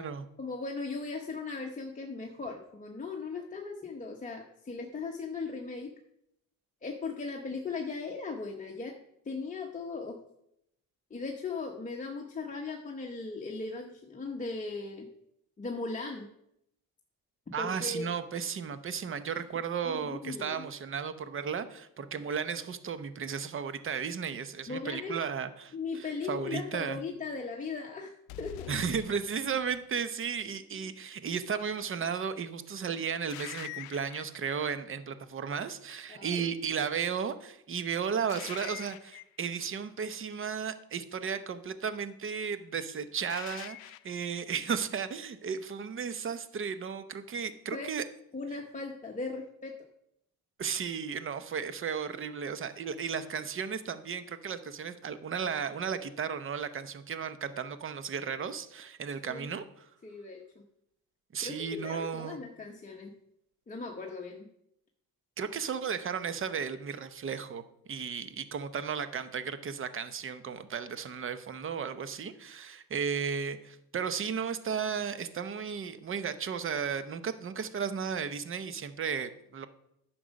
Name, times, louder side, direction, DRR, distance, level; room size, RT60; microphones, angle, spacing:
voice 1, 0.4-5.9 6.8-8.9 9.2-10.2 11.1-15.1 15.6-16.3 17.6-18.1 19.8-20.6 24.7-25.1 25.7-28.7 30.8-30.9 36.1-36.4 47.7-47.9 48.3-49.8 59.2-59.5 60.0-60.4 61.4-63.1 63.7-64.5, left 4 dB, 20° left, 0 dB, 1.0 m, -38 dB
voice 2, 17.5-27.0 28.7-48.1 50.6-59.9 61.3-62.4 65.4-67.6 67.9-79.7, right 6 dB, 35° right, 12 dB, 0.8 m, -34 dB
Analog impacts, 28.3-29.9 33.3-34.5 38.3-39.4 43.3-44.2, left 16 dB, 90° left, 0.5 m, -44 dB
10.0 x 6.3 x 5.2 m, 0.77 s
cardioid pair, 120°, 36 cm